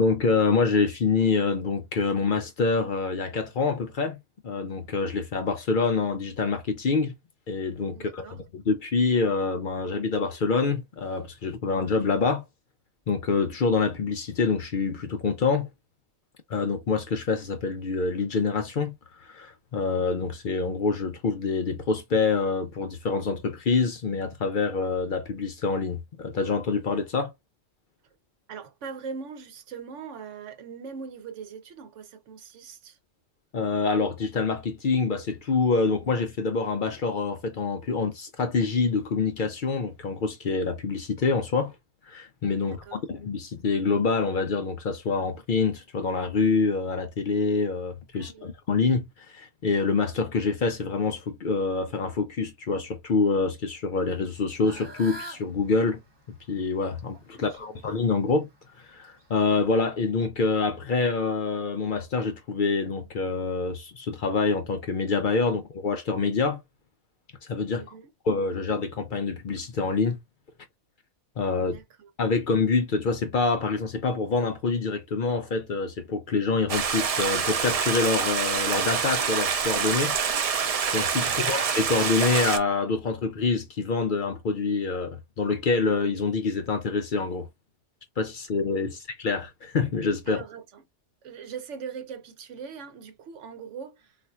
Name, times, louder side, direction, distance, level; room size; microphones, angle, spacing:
voice 1, 0.0-4.2 4.4-7.2 7.5-12.4 13.1-15.7 16.5-27.3 33.5-41.7 42.1-56.0 56.5-58.5 58.8-66.6 67.4-67.8 68.3-70.2 71.4-71.7 72.2-80.2 80.9-87.5 88.2-90.4, left 4 dB, 55° left, 0.6 m, -26 dB
voice 2, 7.9-8.4 28.5-33.0 42.6-43.1 48.1-48.4 57.3-57.9 67.7-68.1 71.6-72.1 81.2-81.6 88.8-89.0 90.3-90.8 91.2-94.2, right 6 dB, 85° right, 1.1 m, -41 dB
Fowl / Bird, 54.1-59.4, right 1 dB, 25° right, 1.0 m, -47 dB
Stream, 76.7-82.6, right 6 dB, 60° right, 0.3 m, -26 dB
4.2 x 2.4 x 2.3 m
omnidirectional pair, 1.2 m